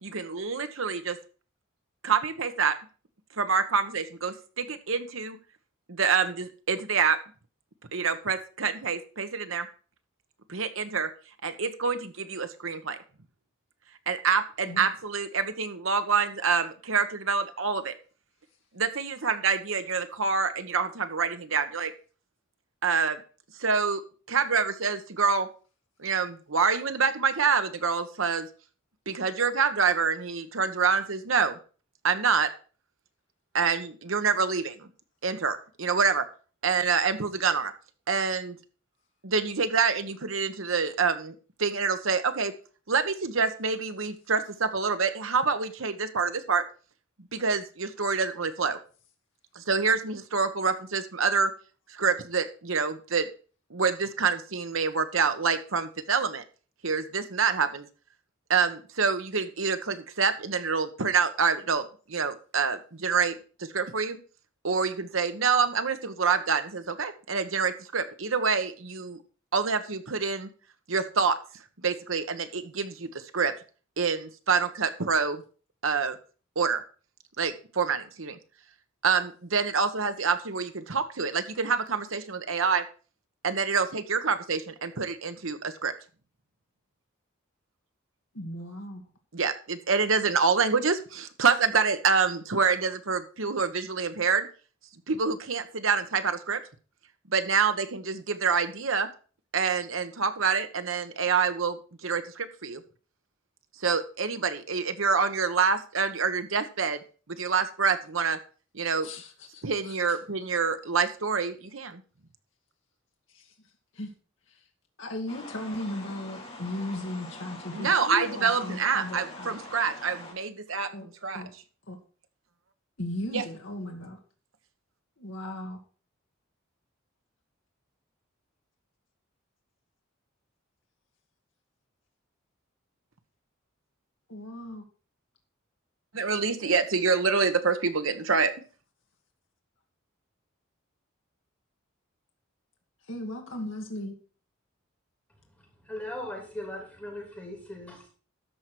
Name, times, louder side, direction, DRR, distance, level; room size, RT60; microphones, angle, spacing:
voice 1, 0.0-1.2 2.0-2.8 3.3-5.4 5.9-7.2 7.9-9.7 10.5-11.1 11.4-13.0 14.1-18.0 18.7-21.9 22.8-23.2 23.5-24.0 24.3-25.5 26.0-28.5 29.1-31.6 32.0-32.5 33.5-34.9 35.2-36.3 36.6-37.7 38.1-38.6 39.2-42.5 42.9-46.6 47.2-48.8 49.5-51.5 51.9-53.3 53.7-56.4 56.8-57.9 58.5-64.2 64.6-69.2 69.5-70.5 70.9-71.4 71.8-73.5 74.0-75.4 75.8-76.2 76.5-76.8 77.4-78.4 79.0-82.8 83.4-85.9 89.3-94.5 95.1-96.6 97.3-99.1 99.5-102.8 103.8-107.0 107.3-108.4 108.7-109.1 109.6-112.0 117.7-121.4 123.3-123.4 136.1-138.6, right 5 dB, 80° right, 9 dB, 1.1 m, -27 dB
voice 2, 88.3-89.0 109.0-110.0 113.3-113.5 113.9-114.1 114.5-114.6 115.0-119.6 120.9-121.1 121.3-121.5 121.9-122.0 123.0-124.2 125.2-125.8 134.3-134.8 143.1-144.1, left 1 dB, 65° left, 2 dB, 1.8 m, -37 dB
sound 1, 115.3-120.3, left 2 dB, 30° left, 2.9 m, -44 dB
voice 3, 145.8-148.1, left 1 dB, 5° left, -1 dB, 3.2 m, -38 dB
13.0 x 4.8 x 5.9 m, 0.38 s
head